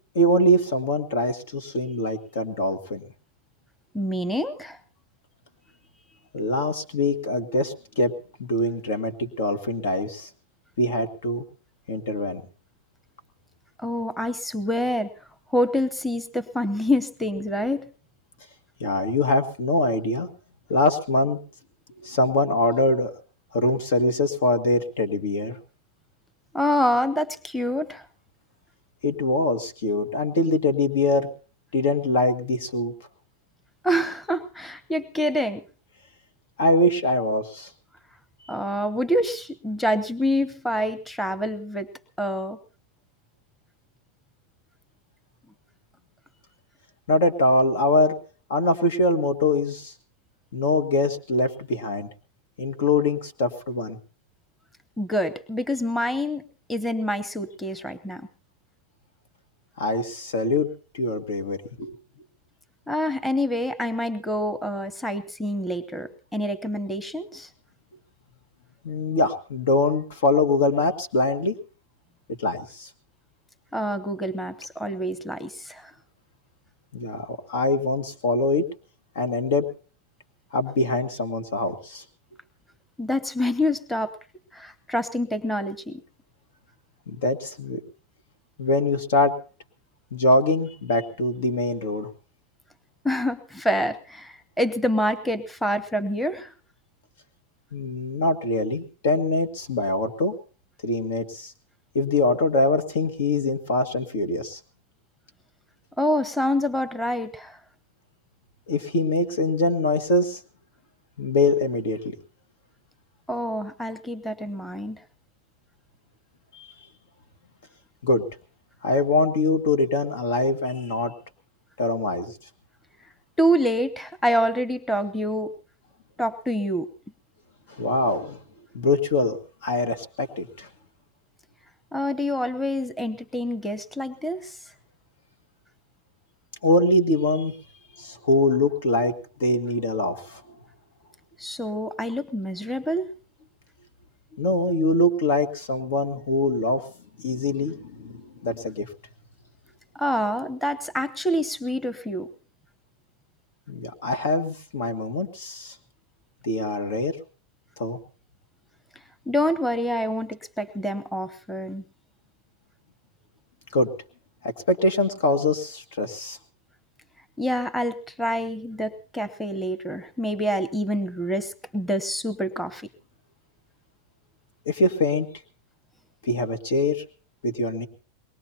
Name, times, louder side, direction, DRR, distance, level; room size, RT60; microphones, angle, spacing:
voice 1, 0.2-3.0 6.3-8.1 8.4-10.3 10.8-11.4 11.9-12.4 18.8-20.3 20.7-21.4 22.0-23.1 23.5-25.6 29.0-31.3 31.7-32.9 36.6-37.7 47.1-48.2 48.5-49.9 50.5-52.1 52.6-54.0 59.8-60.7 60.9-62.0 68.8-71.6 72.4-72.9 76.9-78.6 79.2-79.7 80.5-82.0 87.1-87.8 88.6-89.3 90.1-92.1 97.7-100.3 100.8-101.5 101.9-104.6 108.7-110.4 111.2-112.0 116.6-116.7 118.0-118.3 118.8-121.1 121.8-122.3 127.8-128.4 128.7-130.7 136.6-137.5 138.0-139.1 139.4-140.4 144.4-146.8 147.2-148.9 153.7-155.7 156.4-157.1 157.8-158.0 163.7-163.9 164.4-166.4 174.7-175.3 176.2-177.0 177.4-177.9, left 2 dB, 80° left, 10 dB, 1.8 m, -23 dB
voice 2, 3.9-4.8 13.8-15.1 15.5-17.9 26.5-28.0 33.8-35.6 38.5-41.9 42.2-42.6 55.0-56.4 56.7-58.3 62.9-67.5 73.7-75.9 83.0-84.1 84.5-86.0 93.0-96.5 106.0-107.6 113.3-115.0 123.4-125.5 126.2-126.9 131.9-134.6 141.4-143.1 149.9-152.3 159.3-161.8 167.4-172.9, equal, 5° left, 11 dB, 1.0 m, -26 dB
22.5 x 20.0 x 2.9 m, 0.37 s
hypercardioid pair, 120°, 0 cm